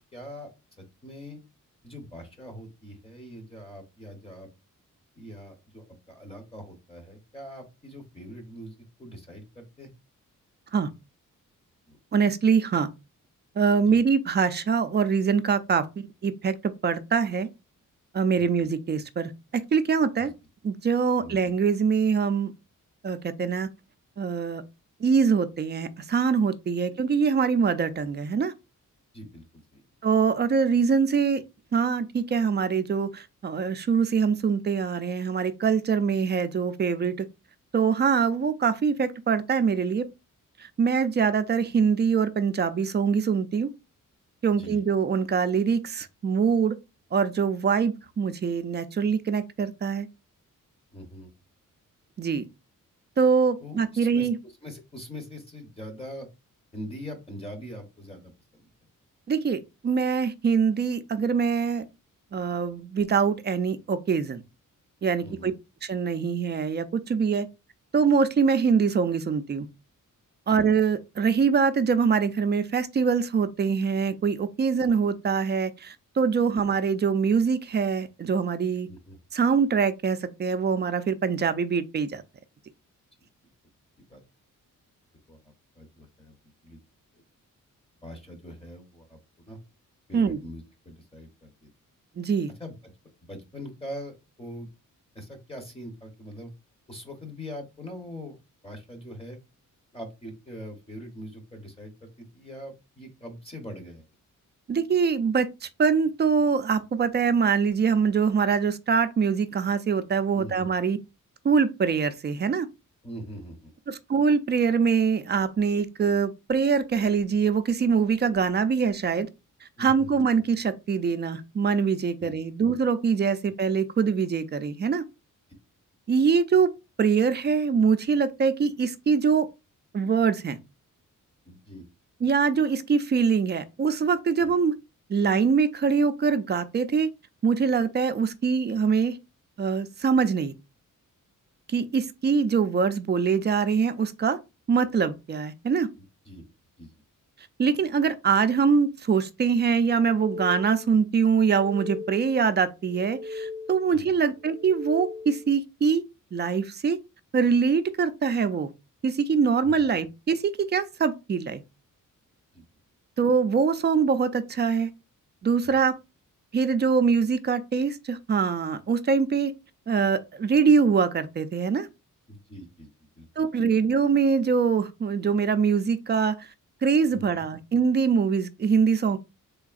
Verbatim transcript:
क्या सच में जो भाषा होती है, ये जो आप या जो आप या जो आपका इलाका होता है, क्या आपकी जो फ़ेवरेट म्यूज़िक को डिसाइड करते हैं? हाँ, ऑनेस्टली हाँ। अ, जी, मेरी भाषा और रीज़न का काफ़ी इफ़ेक्ट पड़ता है अ, मेरे म्यूज़िक टेस्ट पर। एक्चुअली क्या होता है, जी। जो हुँ, लैंग्वेज में हम अ, कहते हैं ना अ, ईज़ होते हैं, आसान होती है क्योंकि ये हमारी मदर टंग है, है ना? जी, बिल्कुल सही। तो और रीज़न से हाँ, ठीक है हमारे जो अ, शुरू से हम सुनते आ रहे हैं, हमारे कल्चर में है जो फ़ेवरेट, तो हाँ, वो काफ़ी इफ़ेक्ट पड़ता है मेरे लिए। मैं ज़्यादातर हिंदी और पंजाबी सॉन्ग ही सुनती हूँ, क्योंकि जी, जो उनका लिरिक्स, मूड और जो वाइब मुझे नेचुरली कनेक्ट करता है। हुँ, हुँ। जी, तो तो बाकी उसमें रही से उसमें से उसमें से से ज़्यादा हिंदी या पंजाबी आपको ज़्यादा पसंद है? देखिए, मैं हिंदी अगर मैं अ, विदाउट एनी ओकेज़न यानी हुँ, कि कोई हुँ। फंक्शन नहीं है या कुछ भी है, तो मोस्टली मैं हिंदी सॉन्ग ही सुनती हूँ। और जी, रही बात जब हमारे घर में फेस्टिवल्स होते हैं, कोई ओकेज़न होता है, तो जो जी। हमारे जो म्यूज़िक है, जो हमारी हुँ, हुँ। साउंड ट्रैक कह सकते हैं, वो हमारा फिर पंजाबी बीट पे ही जाता है। जी। जी, बिल्कुल अच्छी बात है। देखो आपका जो है बिल्कुल ही भाषा जो है वो आपको ना फ़ेवरेट हुँ, म्यूज़िक पे डिसाइड कर देती है। जी। अच्छा बचपन बचपन का वो ऐसा क्या सीन था कि मतलब उस वक़्त भी आपको ना वो भाषा जो है आपकी अ, फ़ेवरेट म्यूज़िक का डिसाइड करती थी या ये कब से बढ़ गया है? देखिए, बचपन तो आपको पता है मान लीजिए हम जो हमारा जो स्टार्ट म्यूज़िक कहाँ से होता है, वो हुँ, होता है हुँ। हमारी स्कूल प्रेयर से, है ना? हुँ, हुँ, हुँ, हुँ। तो स्कूल प्रेयर में आपने एक प्रेयर कह लीजिए, वो किसी मूवी का गाना भी है शायद, हुँ, हुँ, हमको हुँ। मन की शक्ति देना, मन विजय हुँ, करे, दूसरों की जैसे हुँ। पहले खुद विजय करे, है ना? जी, ये जो प्रेयर है, मुझे लगता है कि इसकी जो वर्ड्स हैं जी। या जो इसकी फीलिंग है, उस वक़्त जब हम लाइन में खड़े होकर गाते थे, मुझे लगता है उसकी हमें अ, समझ नहीं कि इसकी जो वर्ड्स बोले जा रहे हैं, उसका मतलब क्या है, है ना? जी, जी, जी। लेकिन अगर आज हम सोचते हैं या मैं वो गाना सुनती हूँ या वो मुझे प्रे याद आती है, तो हुँ, मुझे हुँ। लगता है कि वो किसी की लाइफ़ से रिलेट करता है वो, किसी की हुँ, नॉर्मल लाइफ़, किसी की क्या सबकी लाइफ़। जी, जी। तो वो सॉन्ग बहुत अच्छा है। हुँ, दूसरा फिर जो म्यूज़िक का टेस्ट हाँ, उस टाइम पे अ, रेडियो हुआ करते थे, है ना? जी, जी, जी, तो बिल्कुल सही। रेडियो में जो जो मेरा म्यूज़िक का क्रेज़ हुँ, बढ़ा, हुँ। Hindi movies Hindi song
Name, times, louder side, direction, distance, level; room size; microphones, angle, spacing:
voice 1, 0.1-0.5 0.8-1.4 1.8-4.5 5.1-9.9 11.9-12.0 13.9-14.0 18.3-18.7 20.2-20.3 21.2-21.4 26.9-27.0 29.1-29.4 29.7-29.8 44.6-44.8 50.9-51.3 53.6-56.3 56.7-58.7 65.2-65.5 70.5-70.7 78.9-79.2 84.1-84.2 85.3-86.3 86.6-86.8 87.1-87.2 88.0-89.2 89.5-89.6 90.1-91.7 92.6-92.9 93.2-94.7 95.1-96.5 96.9-98.4 98.6-99.4 99.9-104.1 110.3-110.7 113.0-113.7 119.8-120.2 122.2-122.4 131.4-131.8 134.4-134.5 146.3-146.4 146.8-146.9 153.9-154.1 159.6-159.9 162.5-162.6 165.7-165.8 172.3-172.9 173.2-173.5 177.1-177.4, equal, 15° left, 0.8 m, -42 dB
voice 2, 12.1-12.9 13.6-17.5 18.1-19.3 19.7-20.3 20.6-22.5 23.0-23.7 24.2-24.6 25.0-28.5 30.0-31.4 31.7-37.3 37.7-40.1 40.8-43.7 44.4-46.8 47.1-50.1 52.2-52.4 53.2-54.4 59.3-61.9 62.3-64.4 65.0-65.5 65.9-67.5 67.9-69.7 70.5-78.9 79.3-82.2 90.1-90.4 92.2-92.5 104.7-111.0 111.4-112.7 113.9-119.3 119.8-125.0 126.1-126.7 127.0-129.5 129.9-130.6 132.2-134.7 135.1-137.1 137.4-139.2 139.6-140.5 141.7-144.4 144.7-145.9 147.6-156.0 156.3-157.0 157.3-158.7 159.0-161.6 163.2-164.9 165.4-166.0 166.5-169.5 169.9-171.9 173.4-176.4 176.8-179.2, right 6 dB, 35° right, 0.4 m, -23 dB
sound 1, 149.8-151.0 151.3-152.5 152.8-154.0 154.4-155.5, left 3 dB, 60° left, 0.8 m, -38 dB
3.7 x 3.4 x 2.4 m
wide cardioid pair, 130°, 33 cm